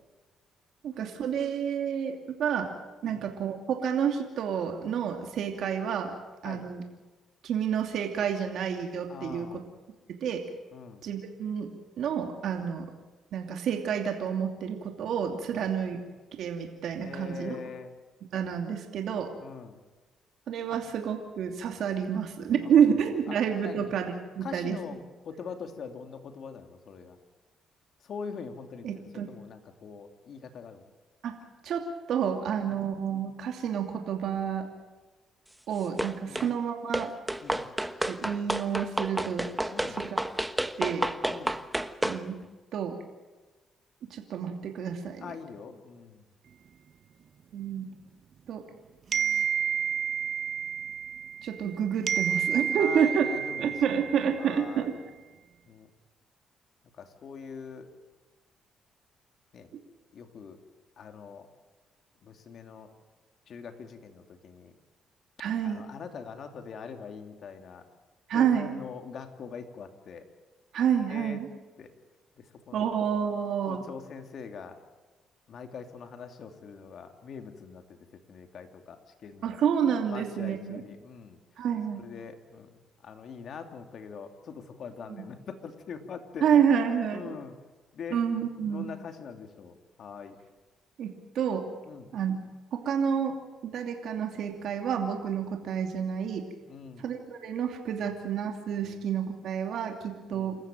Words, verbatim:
なんかそれは、なんかこう、他の人の正解は、はい。あの、君の正解じゃないよっていうことを言ってて、うん。自分の、あの、なんか正解だと思ってることを貫けみたいな感じのへえ。歌なんですけど、うん。それはすごく刺さりますね。あ、ラあ、イブと何かで見歌たりする。詞の言葉としてはどんな言葉なのそれが。そういうふうに本当に言ってるのそれえっと、ともなんかこう、言い方があるの？あ、ちょっと、あの、歌詞の言葉を、なんかそのままうん。引用すると違って、うん。えーっと、ちょっと待ってくださいあ、いいね。よ。うん。うんと、ちょっとググってます。ああ、いや、大丈夫ですよ。はーい。ね。なんかそういう、ね、よく、あの、娘の中学受験の時に、はあの、あい。なたがあなたであればいいみたいな絵はい。本の学校が一個あって、はい、はえーっい。て、で、そこおの校長ー。先生が、毎回その話をするのが名物になってて、説明会とか試験あ、のそうなんで待合すね。中に。うん。はい、それで、うん、あの、いいなと思ったけど、ちょっとそこは残念だったなっていうのがあって、はい、はい、はい。うん。うん、で、どんなうん。歌詞なんでしょう？はーい。えっと、うん。あの、他の誰かの正解は僕の答えじゃない、うん。それぞれの複雑な数式の答えはきっと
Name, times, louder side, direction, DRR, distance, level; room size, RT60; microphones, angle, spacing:
voice 1, 0.8-2.7 3.0-6.1 6.4-6.8 7.4-9.5 10.2-10.4 11.0-11.7 12.0-12.9 13.3-16.0 16.4-17.6 18.3-19.3 20.5-25.0 28.8-29.3 31.2-31.3 31.6-31.8 32.1-34.7 35.7-37.1 38.1-39.5 40.0-40.2 40.8-41.1 42.0-42.4 42.7-42.9 44.1-45.3 47.5-47.9 48.5-48.6 51.4-53.2 53.6-55.0 65.4-65.8 68.3-68.7 70.7-71.5 72.7-73.8 79.4-80.8 81.6-82.0 85.1-85.2 86.4-87.3 88.1-88.9 91.0-91.6 92.1-92.4 92.7-93.4 93.6-96.4 97.0-100.6, right 8 dB, 75° right, 3 dB, 2.7 m, -29 dB
voice 2, 9.1-9.6 10.7-11.0 15.5-15.8 17.0-18.0 19.4-19.8 20.7-20.8 22.6-23.4 23.6-24.0 24.4-27.2 28.0-30.8 32.6-32.8 36.2-36.4 37.4-37.7 39.7-40.0 41.3-41.5 45.2-46.2 52.8-55.0 55.7-55.9 56.9-57.9 59.5-59.7 60.1-60.6 61.0-61.5 62.2-62.9 63.5-64.7 65.6-67.8 68.3-70.3 71.1-71.4 71.8-71.9 72.4-73.0 73.7-74.8 75.5-79.6 80.1-81.6 82.0-86.5 87.1-87.6 87.9-88.2 88.6-90.3 91.9-92.1 96.7-97.1 98.0-98.1 98.8-99.0 100.3-100.5, left 6 dB, 60° left, 6 dB, 2.8 m, -43 dB
sound 1, 36.0-36.5 36.9-42.2, right 1 dB, 5° right, 1.2 m, -31 dB
sound 2, 49.1-51.7 52.1-54.6, right 8 dB, 55° right, 0.7 m, -30 dB
28.0 x 14.5 x 9.0 m, 1.2 s
cardioid pair, 90°, 0 cm